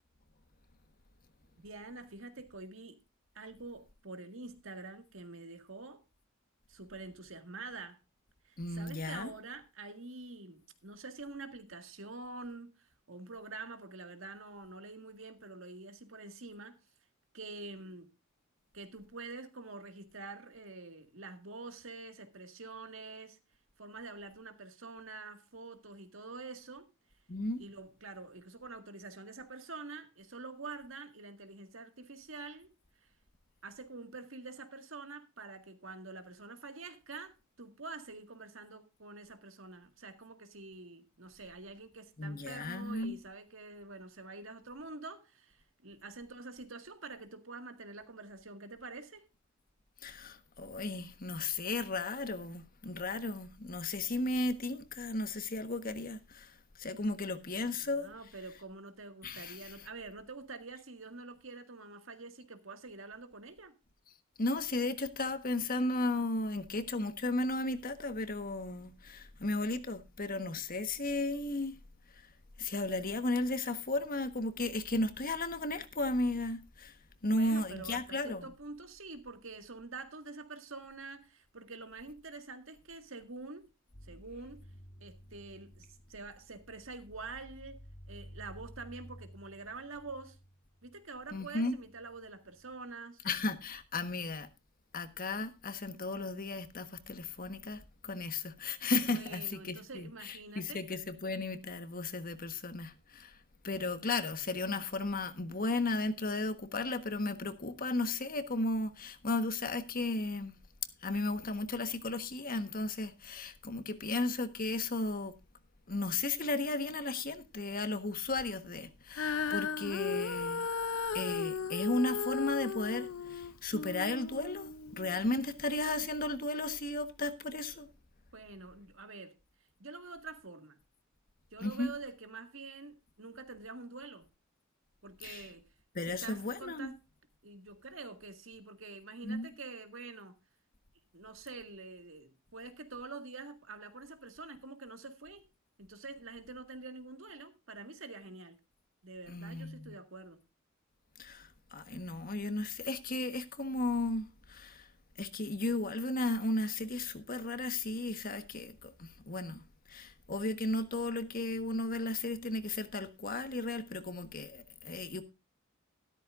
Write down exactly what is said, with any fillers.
Diana, fíjate que hoy vi algo por el Instagram que me dejó súper entusiasmada. Mm, Sabes que ya. ahora hay, no sé si es una aplicación o un programa, porque la verdad no, no leí muy bien, pero lo leí así por encima, que, mm, que tú puedes como registrar eh, las voces, expresiones, formas de hablar de una persona, fotos y todo eso. Y Mm, lo, claro, incluso con autorización de esa persona, eso lo guardan y la inteligencia artificial hace como un perfil de esa persona para que cuando la persona fallezca, tú puedas seguir conversando con esa persona. O sea, es como que si, no sé, hay alguien que está ya. enfermo y sabe que, bueno, se va a ir a otro mundo, l- hacen toda esa situación para que tú puedas mantener la conversación. ¿Qué te parece? Uy, no sé, raro, raro. No sé si me tinca, no sé si algo que haría. O sea, como que lo pienso. No, pero ¿cómo no te gustaría? No- a ver, ¿no te gustaría, si Dios no lo quiere, tu mamá fallece y que puedas seguir hablando con ella? No, sí, de hecho estaba pensando en que echo mucho de menos a mi tata, pero a mi abuelito, pero no sé si si hablaría con él de esa forma, como que es que no estoy hablando con él, pues amiga. No, Bueno, pero ya hasta claro. cierto punto sí, porque son datos de esa persona, porque lo más interesante es que según, según, este, se, va- se expresa igual, eh, la voz también, porque como le graban la voz, viste que ahora puedes Ujú. imitar la voz de las personas. Amiga, acá hacen todos los días estafas telefónicas con eso. Así Bueno, que entonces sí, sí sé imagínate. que se pueden imitar voces de personas. Pero claro, sería una forma buena dentro de ocuparla, pero me preocupa, no sé, como, bueno, tú sabes que a mí me gusta mucho la psicología, entonces como que pienso que eso, no sé si le haría bien a la gente, a los usuarios de, porque eh, es una forma de poder superar el duelo. ¿Realmente estarías haciendo el duelo si optas por eso? Bueno, a ver, yo lo veo de otra forma. Yo lo Ujú. veo de que más bien nunca tendrías un duelo. Porque si Pero eso es estás bueno. contas, y yo creo que sí, porque imagínate que, bueno, no sé, le, puedes que todos los días hablar con esa persona, es como que no se fue. Entonces la gente no tendría ningún duelo. Para mí sería genial. De verdad, yo sí estoy de acuerdo. Ay, no, yo no sé. Es que es como. Es que yo igual veo una, una serie súper rara así, ¿sabes? Que, bueno, obvio que no todo lo que uno ve en las series tiene que ser tal cual y real, pero como que eh,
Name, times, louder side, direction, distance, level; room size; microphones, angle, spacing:
voice 1, 1.6-3.0 3.4-6.0 6.7-8.0 8.4-16.8 17.3-18.1 18.7-23.4 23.8-26.9 27.6-32.7 33.6-49.2 57.5-63.7 77.2-83.7 84.0-84.6 85.0-90.4 90.8-93.2 99.1-100.8 128.3-129.4 129.8-130.8 131.5-134.3 135.0-135.6 136.0-137.0 137.4-140.4 141.1-145.5 145.8-148.6 149.0-150.4, right 3 dB, 70° right, 1.9 m, -47 dB
voice 2, 8.6-9.3 27.3-27.6 42.2-43.2 50.0-58.1 59.2-59.7 64.4-71.7 72.1-72.3 72.6-76.9 77.2-78.4 91.3-91.8 93.2-94.5 94.9-103.4 103.6-110.5 111.0-115.4 115.9-120.7 121.1-127.9 131.6-131.9 135.2-135.4 135.9-136.9 139.2-139.5 149.3-149.9 151.2-154.9 155.2-159.6 159.9-165.2, left 2 dB, 45° left, 1.4 m, -35 dB
sound 1, 83.9-91.4 91.8-92.7, equal, 30° left, 1.1 m, -54 dB
Female singing, 119.1-125.5 126.2-126.3, left 5 dB, 80° left, 0.6 m, -36 dB
13.5 x 13.0 x 2.5 m
head